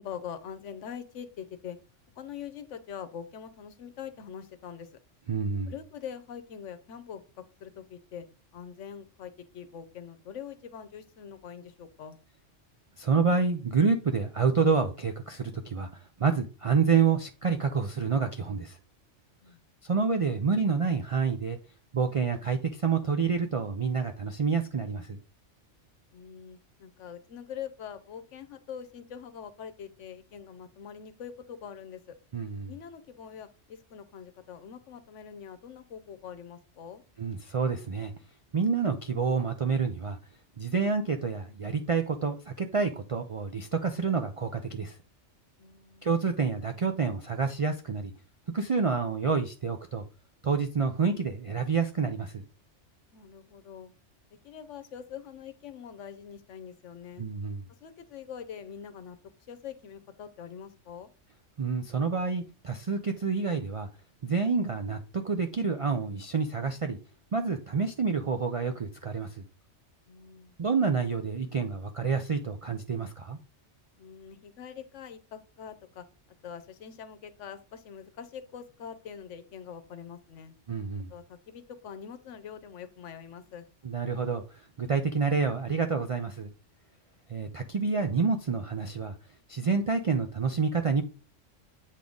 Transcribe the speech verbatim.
バーが安全第一って言ってて、他の友人たちは冒険も楽しみたいって話してたんです。うんうん。グループでハイキングやキャンプを企画するときって、安全、快適、冒険のどれを一番重視するのがいいんでしょうか？その場合、グループでアウトドアを計画するときは、まず安全をしっかり確保するのが基本です。その上で無理のない範囲で冒険や快適さも取り入れるとみんなが楽しみやすくなります。うーん、なんかうちのグループは冒険派と慎重派が分かれていて、意見がまとまりにくいことがあるんです。うんうん。みんなの希望やリスクの感じ方をうまくまとめるにはどんな方法がありますか？うん、そうですね。みんなの希望をまとめるには、事前アンケートややりたいこと、避けたいことをリスト化するのが効果的です。うーん。共通点や妥協点を探しやすくなり、複数の案を用意しておくと、当日の雰囲気で選びやすくなります。なるほど。できれば少数派の意見も大事にしたいんですようんうね。ん。多数決以外でみんなが納得しやすい決め方ってありますか？うん、その場合、多数決以外では、全員が納得できる案を一緒に探したり、まず試してみる方法がよく使われます。うーん。どんな内容で意見が分かれやすいと感じていますか？うーん、日帰りか一泊かとか、あとは初心者向けか少し難しいコースかっていうので意見が分かれますね。うんうん。あとは焚き火とか荷物の量でもよく迷います。なるほど。具体的な例をありがとうございます。えー焚き火や荷物の話は、自然体験の楽しみ方に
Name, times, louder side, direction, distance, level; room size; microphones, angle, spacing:
voice 1, 0.0-1.8 2.2-4.9 5.7-7.2 7.6-8.3 8.5-12.2 19.4-19.6 26.1-32.1 32.7-37.0 45.6-46.1 53.1-53.9 54.4-57.2 57.8-59.2 59.5-61.1 70.1-70.5 74.0-76.1 76.4-80.5 81.1-83.7, left 8 dB, 80° left, 1.1 m, -43 dB
voice 2, 5.3-5.7 13.0-15.9 16.2-18.8 19.8-21.6 21.9-25.2 32.3-32.7 37.2-38.1 38.5-40.2 40.6-45.0 46.0-48.1 48.5-50.0 50.4-52.4 57.2-57.6 61.6-63.9 64.2-67.0 67.3-69.4 70.6-73.4 80.7-81.1 83.8-84.4 84.8-86.5 87.3-89.1 89.5-91.0, right 5 dB, 55° right, 0.3 m, -28 dB
8.2 x 3.5 x 3.8 m
omnidirectional pair, 1.2 m